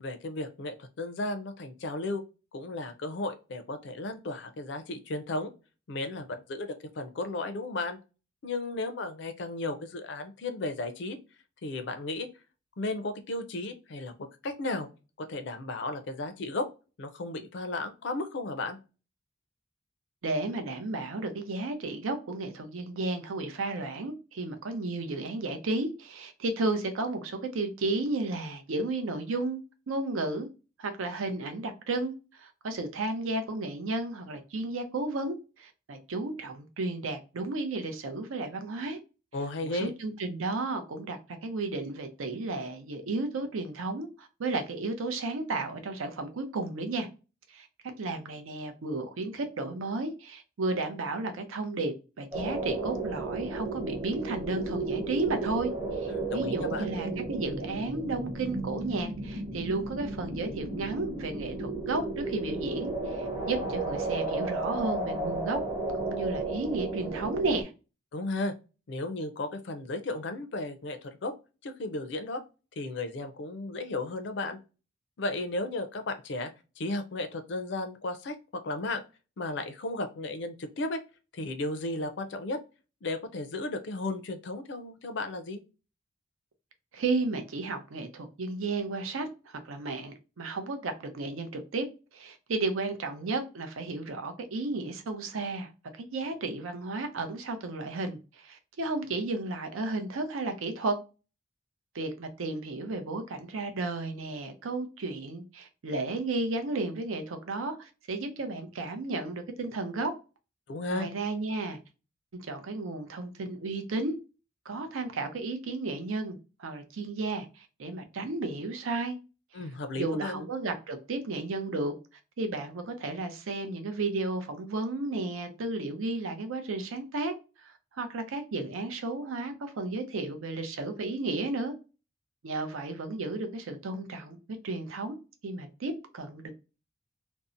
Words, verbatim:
Về cái việc nghệ thuật dân gian nó thành trào lưu cũng là cơ hội để có thể lan tỏa cái giá trị truyền thống, miễn là vẫn giữ được cái phần cốt lõi, đúng không bạn? Nhưng nếu mà ngày càng nhiều cái dự án thiên về giải trí thì bạn nghĩ nên có cái tiêu chí hay là có cái cách nào có thể đảm bảo là cái giá trị gốc nó không bị pha loãng quá mức không hả bạn? Để mà đảm bảo được cái giá trị gốc của nghệ thuật dân gian không bị pha loãng khi mà có nhiều dự án giải trí, thì thường sẽ có một số cái tiêu chí như là giữ nguyên nội dung, ngôn ngữ hoặc là hình ảnh đặc trưng, có sự tham gia của nghệ nhân hoặc là chuyên gia cố vấn, và chú trọng truyền đạt đúng ý nghĩa lịch sử với lại văn hóa. Ồ hay Một số ghê. chương trình đó cũng đặt ra cái quy định về tỷ lệ giữa yếu tố truyền thống với lại cái yếu tố sáng tạo ở trong sản phẩm cuối cùng nữa nha. Cách làm này nè vừa khuyến khích đổi mới, vừa đảm bảo là cái thông điệp và giá trị cốt lõi không có bị biến thành đơn thuần giải trí mà thôi. Ừ, đồng Ví ý nha dụ như bạn. là các cái dự án Đông Kinh cổ nhạc thì luôn có cái phần giới thiệu ngắn về nghệ thuật gốc trước khi biểu diễn, giúp cho người xem hiểu rõ hơn về nguồn gốc cũng như là ý nghĩa truyền thống nè. Đúng ha, nếu như có cái phần giới thiệu ngắn về nghệ thuật gốc trước khi biểu diễn đó thì người xem cũng dễ hiểu hơn đó bạn. Vậy nếu như các bạn trẻ chỉ học nghệ thuật dân gian qua sách hoặc là mạng mà lại không gặp nghệ nhân trực tiếp ấy thì điều gì là quan trọng nhất để có thể giữ được cái hồn truyền thống theo theo bạn là gì? Khi mà chỉ học nghệ thuật dân gian qua sách hoặc là mạng mà không có gặp được nghệ nhân trực tiếp, thì điều quan trọng nhất là phải hiểu rõ cái ý nghĩa sâu xa và cái giá trị văn hóa ẩn sau từng loại hình, chứ không chỉ dừng lại ở hình thức hay là kỹ thuật. Việc mà tìm hiểu về bối cảnh ra đời nè, câu chuyện, lễ nghi gắn liền với nghệ thuật đó sẽ giúp cho bạn cảm nhận được cái tinh thần gốc. Đúng ha? Ngoài ra nha, chọn cái nguồn thông tin uy tín, có tham khảo cái ý kiến nghệ nhân hoặc là chuyên gia để mà tránh bị hiểu sai. Ừ, hợp lý Dù đó là bạn. không có gặp trực tiếp nghệ nhân được, thì bạn vẫn có thể là xem những cái video phỏng vấn nè, tư liệu ghi lại cái quá trình sáng tác, hoặc là các dự án số hóa có phần giới thiệu về lịch sử và ý nghĩa nữa. Nhờ vậy vẫn giữ được cái sự tôn trọng với truyền thống khi mà tiếp cận được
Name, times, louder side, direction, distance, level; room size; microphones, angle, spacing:
voice 1, 0.0-2.2 2.5-5.5 5.9-8.0 8.4-11.2 11.6-12.3 12.8-14.9 15.3-16.7 17.0-18.8 39.3-39.9 56.1-56.9 68.1-68.5 68.9-71.3 71.6-72.4 72.8-74.6 75.2-76.5 76.8-79.0 79.4-81.0 81.3-82.6 83.0-85.6 110.7-111.1 119.5-120.4, left 2 dB, 60° left, 0.4 m, -34 dB
voice 2, 20.2-29.6 29.9-30.5 30.8-39.0 39.8-47.1 47.5-47.7 48.0-65.6 66.0-67.7 86.9-91.9 92.1-95.7 96.0-101.0 101.9-110.1 110.9-111.8 112.3-114.2 114.7-119.2 119.9-121.9 122.4-127.3 127.6-131.7 132.4-134.4 134.6-135.2 135.4-136.5, right 2 dB, 90° right, 0.5 m, -33 dB
sound 1, 52.3-67.6, right 2 dB, 20° right, 0.6 m, -33 dB
2.6 x 2.0 x 2.4 m
head